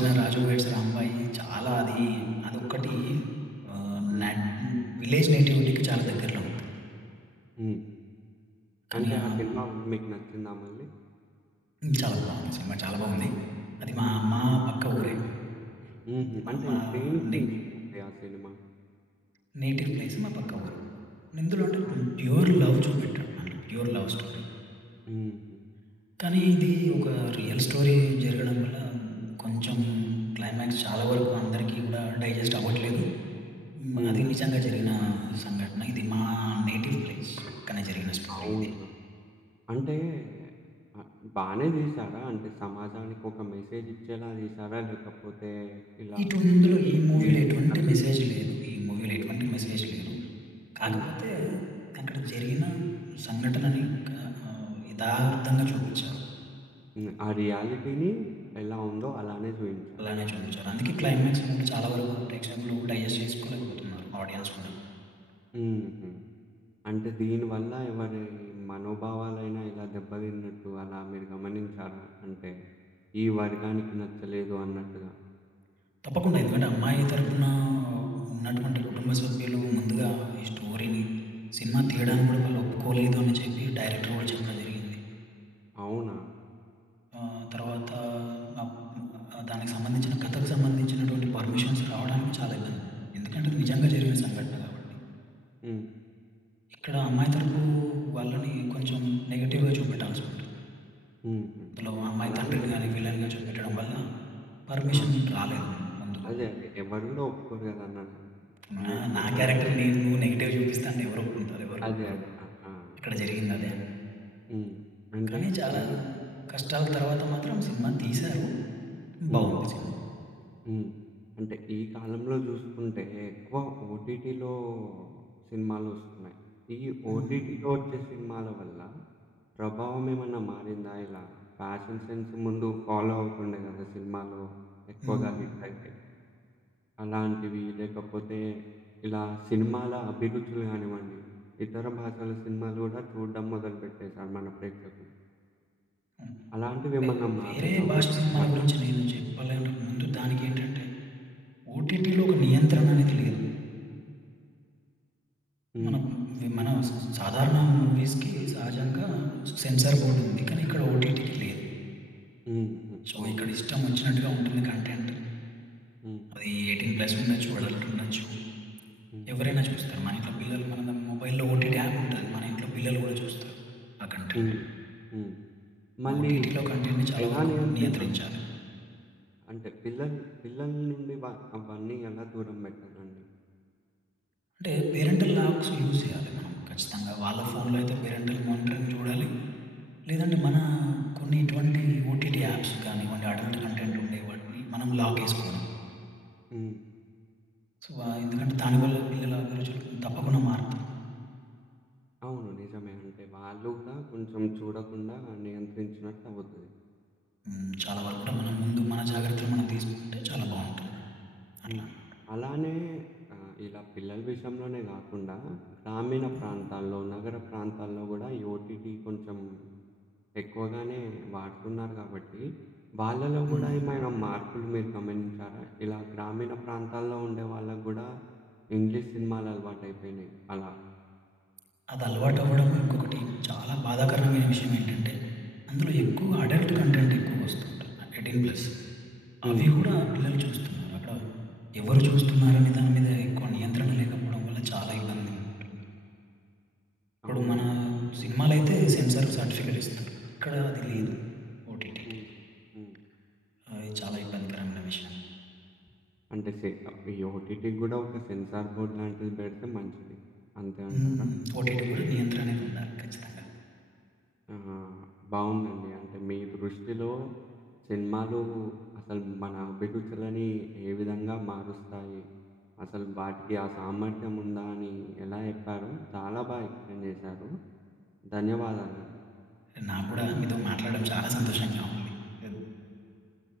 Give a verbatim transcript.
'రాజు weds Rambai' చాలా అది అదొక్కటి ఆహ్, నాట్ విలేజ్ నేటివిటీకి చాలా దగ్గరలో ఉంటది. హ్మ్. కానీ అంటే ఆ ఆహ్ సినిమా మీకు నచ్చిందా మళ్ళీ? హ్మ్. చాలా బావుంది. సినిమా చాలా బావుంది. అది మా మా పక్క ఊరే. హుహు. మా అంటే మా దేనికి నే ఇన్‌స్పైర్ ఆ సినిమా? నేటివ్ ప్లేస్ మా పక్క ఊరు. ఇందులో అంటే ఆ! ప్యూర్ లవ్ చూపెట్టాడు దాంట్లో. Pure love story. హుహు. కానీ ఇది ఒక రియల్ స్టోరీ జరగడం వల్ల కొంచెం క్లైమాక్స్ చాలా వరకు అందరికి గూడా డైజెస్ట్ అవ్వట్లేదు. హ్మ్. అది హ్మ్. నిజంగా జరిగిన సంఘటన. ఇది మా నేటివ్ ప్లేస్ పక్కనే జరిగిన స్టోరీ ఇది. అవునా? అంటే ఆహ్, బానే తీశారా? అంటే సమాజానికి ఒక మెసేజ్ ఇచ్చేలా తీశారా? లేకపోతే ఇలా ఇటు ఇందులో ఈ మూవీలో రీల్స్ ఎటువంటి పరంగా మెసేజ్ లేదు. ఈ మూవీలో ఎటువంటి మెసేజ్ లేదు. హ్మ్. కాకపోతే అక్కడ జరిగిన సంఘటనని క ఆహ్, యదార్థంగా చూపిచ్చారు. హ్మ్. ఆ రియాలిటీని ఎలా ఉందో అలానే చూయించారు. అలానే చూపించారు. అందుకే క్లైమాక్స్ మూవీ చాలా వరకు ప్రేక్షకులు డైజెస్ట్ చేసుకోలేకపోతున్నారు ఆడియన్స్ కూడా. హుహు. అంటే దీనివల్ల ఎవరి మనోభావాలైనా ఇలా దెబ్బతిన్నట్టు అలా మీరు గమనించారా? అంటే ఈ వర్గానికి నచ్చలేదు అన్నట్టుగా. తప్పకుండా. ఎందుకంటే అమ్మాయి తరపున ఉన్నటువంటి కుటుంబ సభ్యులు ముందుగా ఈ స్టోరీని, సినిమా తీయడానికి కూడా వాళ్ళు ఒప్పుకోలేదు అని చెప్పి డైరెక్టర్ కూడా చెప్పడం జరిగింది. అవునా? ఆహ్, తర్వాత ఆహ్, ఆహ్, దానికి సంబంధించిన కథకు సంబంధించినటువంటి పర్మిషన్స్ రావడానికి చాలా ఇబ్బంది పడ్డారు. ఎందుకంటే అది నిజంగా జరిగిన సంఘటన కాబట్టి. హ్మ్. ఇక్కడ అమ్మాయి తరపు వాళ్ళని కొంచెం నెగెటివ్‌గా చూపెట్టాల్సి ఉంటుంది. హుహు. అందులో అమ్మాయి అలానే తండ్రిని గాని, విలన్‌గా చూపెట్టడం వల్ల ఆ! పర్మిషన్ రాలేదు ముందు. అదే. అదే. ఎవరు గూడా ఒప్పుకోరు గదా! నా నా ము నా మొత్తానికి. క్యారెక్టర్ నేను నువ్వు నెగెటివ్ చూపిస్తే అంటే ఎవరు ఒప్పుకుంటారు? ఎవరు అదే. ఒప్పుకోరు. అదే. ఆ! ఆ! ఇక్కడ జరిగిందదే. హ్మ్. అంటే కానీ చాలా మరి కష్టాల తర్వాత మాత్రం సినిమా తీశారు. హ్మ్. బావుంది సినిమా. హ్మ్. అంటే ఈ కాలంలో జూసుకుంటే ఎక్కువ ఓటీటీలో సినిమాలొస్తున్నాయి. ఈ హ్మ్. ఓటీటీలో వచ్చే సినిమాల వల్ల ప్రభావం ఏమన్నా మారిందా? ఇలా ఫ్యాషన్ సెన్స్ ముందు ఫాలో అవుతుండే గదా! సినిమాలో ఎక్కువగా హ్మ్. హిట్ అయితే. అలాంటివి లేకపోతే ఇలా సినిమాల అభిరుచులు గానివ్వండి, ఇతర భాషల సినిమాలు గూడా చూడడం మొదలుపెట్టేసారు మన ప్రేక్షకులు. హ్మ్. అంటే అలాంటివేమన్నా వేరే మారాయా భాష ఓటీటీ సినిమాల వల్ల? గురించి నేను చెప్పాలంటే ముందు దానికేంటంటే ఓటీటీలో ఒక నియంత్రణ అనేది లేదు. మన హ్మ్. మన స సాధారణ మూవీస్‌కి సహజంగా సెన్సార్ బోర్డ్ ఉంది. కానీ ఇక్కడ ఓటీటీకి లేదు. హుహు. సో, ఇక్కడ అవును. ఇష్టం వచ్చినట్టుగా ఉంటుంది కంటెంట్. హ్మ్. అది పద్దెనిమిది ప్లస్ ఉండొచ్చు, అడల్ట్ ఉండొచ్చు. హ్మ్. ఎవరైనా చూస్తారు. మన ఇంట్లో పిల్లలు మన మొబైల్‌లో ఓటీటీ యాప్ ఉంటది. మన ఇంట్లో పిల్లలు గూడా చూస్తారు ఆ కంటెంట్. హ్మ్. హ్మ్. మళ్ళీ ఓటీటీలో కంటెంట్‌ని చాలా ఎలా వరకు నియంత్రించాలి? నియంత్రించాలి. అంటే పిల్లలు పిల్లల నుండి వ అవన్నీ ఎలా దూరం బెట్టాలండి? అంటే పేరెంటల్ లాక్స్ యూజ్ చేయాలి మనం ఖచ్చితంగా. వాళ్ళ ఫోన్‌లో అయితే పేరెంటల్ మానిటరింగ్ చూడాలి. లేదంటే మన కొన్ని ఇటువంటి ఓటీటీ యాప్స్ కానివ్వండి, అడల్ట్ కంటెంట్ ఉండే వాటిని మనం లాక్ ఏసుకోవడం. హ్మ్. సో, ఆహ్, ఎందుకంటే దానివల్ల పిల్లల అభిరుచులు తప్పకుండా మారుతాయి. అవును. నిజమే. అంటే వాళ్ళు గూడా కొంచెం చూడకుండా నియంత్రించినట్టవుతది. హ్మ్. చాలా వరకు కూడా మనం ముందు మన జాగ్రత్తలు మనం తీసుకుంటే చాలా బావుంటుంది. అట్లా హ్మ్. అన్నమాట. అలానే ఆహ్, ఇలా పిల్లల విషయంలోనే గాకుండా గ్రామీణ ప్రాంతాల్లో, నగర ప్రాంతాల్లో గూడా ఈ ఓటీటీ కొంచెం ఎక్కువగానే వాడుతున్నారు గాబట్టి, వాళ్ళలో గూడా హ్మ్. ఏమైనా మార్పులు మీరు గమనించారా? ఇలా గ్రామీణ ప్రాంతాల్లో ఉండే వాళ్ళకి గూడా ఇంగ్లీష్ సినిమాలు అలవాటయిపోయినాయి అలా. అది అలవాటవ్వడం ఇంకొకటి చాలా బాధాకరమైన విషయం ఏంటంటే, అందులో హ్మ్. ఎక్కువ అడల్ట్ కంటెంట్ ఎక్కువొస్తుంటది. పద్దెనిమిది ప్లస్ హ్మ్. అవి గూడా పిల్లలు చూస్తున్నారు. అక్కడ ఎవరు చూస్తున్నారనే దాని మీద ఎక్కువ నియంత్రణ లేకపోవడం వల్ల చాలా ఇబ్బంది ఉంటుంది. ఇప్పుడు మన అవునా? సినిమాలైతే సెన్సార్ సర్టిఫికేట్ ఇస్తారు. ఇక్కడ అది హ్మ్. లేదు ఓటీటీకి. హ్మ్. హ్మ్. అది చాలా ఇబ్బందికరమైన విషయం. అంటే సె ఈ ఓటీటీకి గూడా ఒక సెన్సార్ బోర్డ్ లాంటిది బెడితే మంచిది. అంతే అంటారా? హ్మ్. ఓటీటీ కూడా నియంత్రణ అనేది ఉండాలి ఖచ్చితంగా. ఆ! బావుందండి. అంటే మీ దృష్టిలో సినిమాలు అసలు మన అభిరుచులని ఏ విధంగా మారుస్తాయి? అసలు వాటికి ఆ సామర్థ్యం ఉందా అని ఎలా చెప్పారో చాలా బా ఎక్స్‌ప్లెయిన్ చేశారు. ధన్యవాదాలండి. నాకు కూడా మీతో మాట్లాడడం చాలా సంతోషంగా ఉంది.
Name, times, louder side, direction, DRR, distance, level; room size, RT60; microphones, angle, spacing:
voice 1, 0.0-3.2 3.6-6.5 8.9-9.4 11.8-13.3 13.8-15.3 15.8-15.9 16.4-17.4 19.5-20.8 21.3-24.4 26.2-33.0 33.7-38.7 46.2-50.2 50.7-51.6 51.9-52.8 53.1-56.2 60.0-64.7 76.0-81.0 81.5-85.0 87.1-92.8 93.1-94.8 96.8-100.5 101.8-104.1 104.7-106.3 108.7-112.2 113.0-113.8 115.3-116.2 116.5-118.5 119.2-119.9 127.1-127.4 135.0-135.4 146.2-146.3 147.0-150.9 151.7-153.4 155.8-161.6 163.1-165.1 166.3-168.4 169.3-173.5 174.0-174.4 176.1-178.3 184.6-189.3 190.1-195.6 197.8-200.6 207.4-210.9 211.6-211.9 216.3-216.4 223.5-223.7 231.9-235.2 235.7-238.7 239.4-241.2 241.7-245.4 247.3-250.1 250.4-251.1 251.7-252.0 253.7-255.1 260.9-263.4 279.7-282.1 282.4-282.5, equal, 35° right, 2 dB, 4.8 m, -28 dB
voice 2, 8.9-10.9 16.1-18.6 21.9-22.0 25.1-25.7 33.9-34.3 38.3-38.9 39.7-40.5 40.9-45.0 45.2-46.3 47.1-47.8 50.8-51.1 56.9-58.3 58.5-60.0 65.5-66.2 66.8-72.6 73.1-75.1 82.0-82.2 85.7-86.3 95.6-95.9 101.2-101.7 102.2-102.9 104.9-105.1 106.2-108.2 108.8-109.6 111.8-113.0 114.5-114.8 115.1-116.0 119.3-119.6 120.6-121.0 121.4-125.2 125.5-126.3 126.7-129.0 129.6-134.5 135.1-135.9 137.0-138.6 139.0-141.2 141.6-144.7 146.5-148.6 155.7-156.0 162.5-163.5 166.0-166.3 169.1-169.4 174.3-174.7 175.1-175.4 176.0-176.6 177.1-177.9 179.4-183.3 196.5-196.8 202.2-206.7 211.7-211.8 212.3-213.0 213.3-215.6 215.8-219.7 220.3-222.5 222.9-228.2 228.7-230.7 236.0-236.2 239.4-239.9 247.2-247.8 248.2-248.4 250.9-251.2 252.0-252.3 252.7-253.0 256.3-259.9 260.5-261.3 264.5-267.3 267.9-268.7 269.1-272.3 272.8-277.6 278.3-279.2, equal, 10° right, 2 dB, 1.0 m, -34 dB
28.5 x 18.5 x 9.7 m, 2.3 s
head